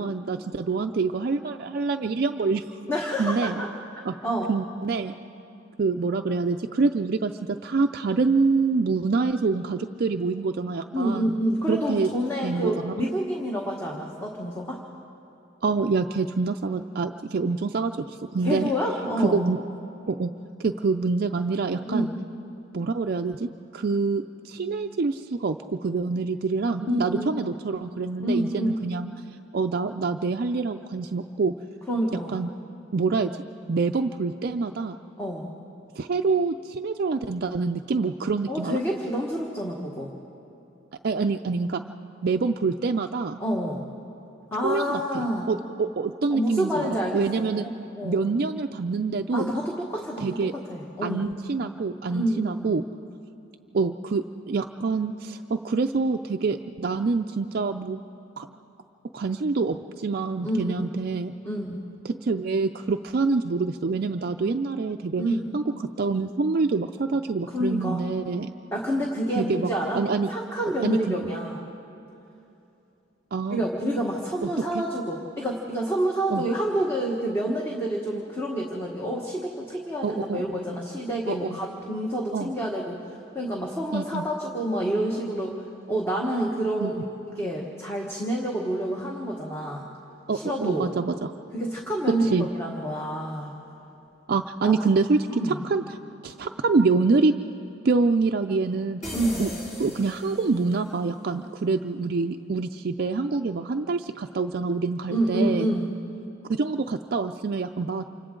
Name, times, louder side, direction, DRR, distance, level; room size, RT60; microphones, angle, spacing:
voice 1, 0.0-2.8 3.2-3.6 4.0-4.2 4.5-5.1 5.8-11.4 11.7-12.1 12.4-12.9 15.6-18.7 19.2-19.6 20.1-20.3 20.6-22.1 22.7-29.1 29.5-31.5 32.3-32.5 32.9-33.3 33.7-35.0 36.0-38.8 41.0-41.8 42.2-43.4 44.6-47.6 48.0-49.5 50.2-50.5 51.0-52.8 53.7-58.0 58.4-58.5 59.1-61.3 62.0-65.2 65.5-65.6 66.0-68.5 69.3-69.7 69.9-70.3 70.8-71.3 73.3-73.7 74.4-74.5 74.7-74.8 76.3-76.5 80.0-80.5 81.3-81.6 82.3-82.5 83.9-84.3 86.8-87.0 90.3-91.3 92.3-92.5 94.3-95.8 96.2-97.3 97.8-99.0 99.4-99.5 99.8-105.7 106.5-108.0, right 4 dB, 50° right, 4 dB, 0.4 m, -26 dB
voice 2, 2.8-3.7 4.2-4.5 10.9-14.8 18.4-19.4 21.8-22.2 26.8-27.4 28.2-28.9 31.9-32.4 35.2-35.5 38.5-40.1 43.4-43.8 44.5-45.5 46.3-47.5 48.0-48.2 49.3-51.3 52.1-52.8 60.4-60.7 61.4-61.8 65.2-65.4 67.5-68.0 68.7-70.0 70.3-71.6 73.5-83.0 83.3-85.6 85.9-87.0 87.4-89.8 90.3-90.9 91.5-93.5 94.6-94.8 95.3-95.6 99.1-99.5 105.1-105.9, right 1 dB, 15° left, -2 dB, 1.4 m, -28 dB
sound 1, 99.0-100.8, equal, 40° left, 3.4 m, -38 dB
28.0 x 25.5 x 3.8 m, 2.9 s
head